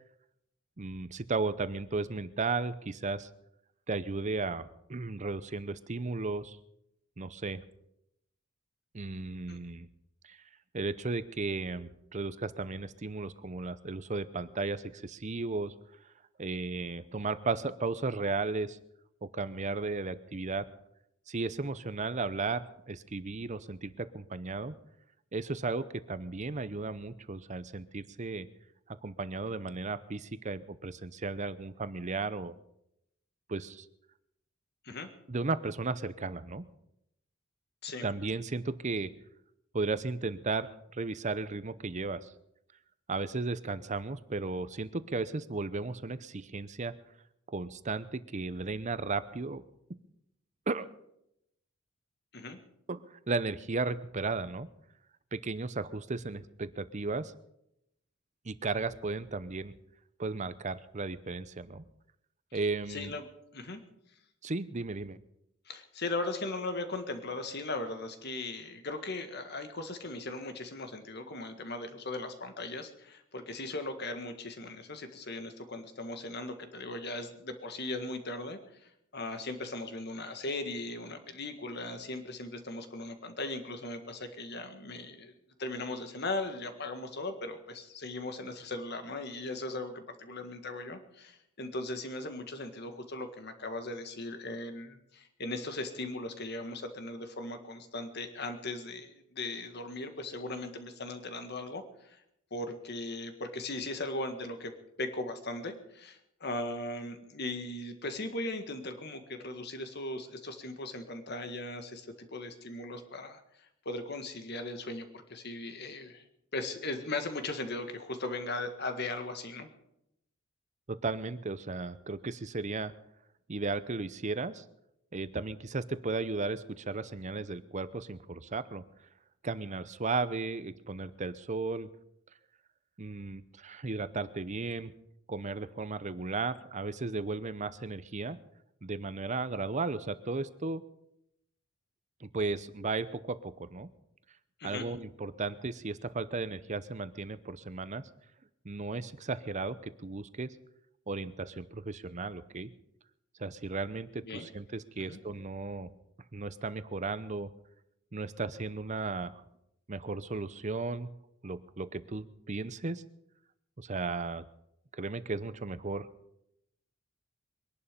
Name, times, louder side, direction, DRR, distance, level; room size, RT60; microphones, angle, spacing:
voice 1, 0.8-3.3 3.9-6.6 7.2-7.6 8.9-9.9 10.2-10.4 10.7-15.7 16.4-18.8 19.2-20.7 21.3-24.7 25.3-28.5 28.9-32.5 33.5-33.9 35.3-36.7 38.0-39.1 39.7-42.3 43.1-46.9 47.5-49.6 50.7-50.9 52.9-54.7 55.3-57.3 58.4-59.7 60.2-61.8 62.5-63.1 64.4-65.2 120.9-122.9 123.5-124.6 125.1-128.8 129.4-131.9 133.0-134.9 135.3-138.4 138.8-140.8 142.2-143.9 144.6-148.1 148.6-150.6 151.1-152.7 153.4-155.9 156.3-157.5 158.1-159.4 159.9-161.2 161.4-163.0 163.8-164.4 165.0-166.1, right 3 dB, 35° right, 14 dB, 0.7 m, -35 dB
voice 2, 62.9-63.2 63.5-63.8 65.7-85.3 85.6-102.2 102.5-104.7 105.0-116.2 116.5-119.7 144.6-144.9 154.2-154.5 155.0-155.2, left 2 dB, 55° left, 7 dB, 1.8 m, -38 dB
23.0 x 11.0 x 5.3 m, 0.79 s
head